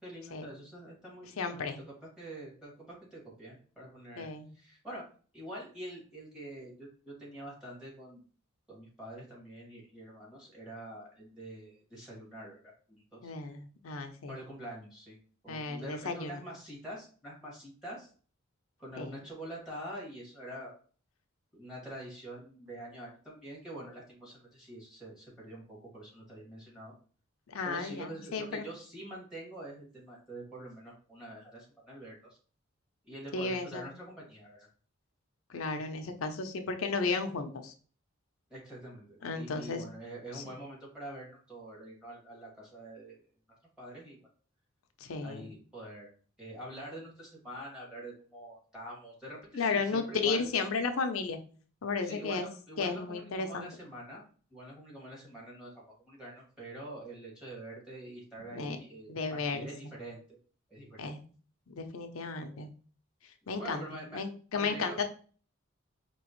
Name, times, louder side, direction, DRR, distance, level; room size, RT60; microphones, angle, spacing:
voice 1, 0.0-4.3 4.5-5.0 5.3-8.2 8.7-13.3 14.3-15.2 15.4-18.1 18.8-20.7 21.5-26.9 27.6-32.4 33.0-34.7 38.5-43.2 43.8-44.3 45.2-46.1 46.4-50.5 52.0-54.2 54.5-60.2 60.7-61.1 63.5-64.2 64.5-65.0, right 1 dB, 5° right, -4 dB, 2.1 m, -45 dB
voice 2, 1.4-1.8 4.2-4.5 13.2-14.4 15.5-16.4 19.0-19.2 27.5-28.6 33.3-33.9 35.5-37.7 39.2-39.9 40.3-40.4 45.1-45.5 49.6-51.4 51.8-52.5 52.8-53.7 58.5-58.8 59.1-59.6 61.0-61.2 61.7-62.7 63.5-65.0, left 4 dB, 85° left, 6 dB, 0.6 m, -34 dB
4.9 x 3.0 x 3.0 m, 0.41 s
head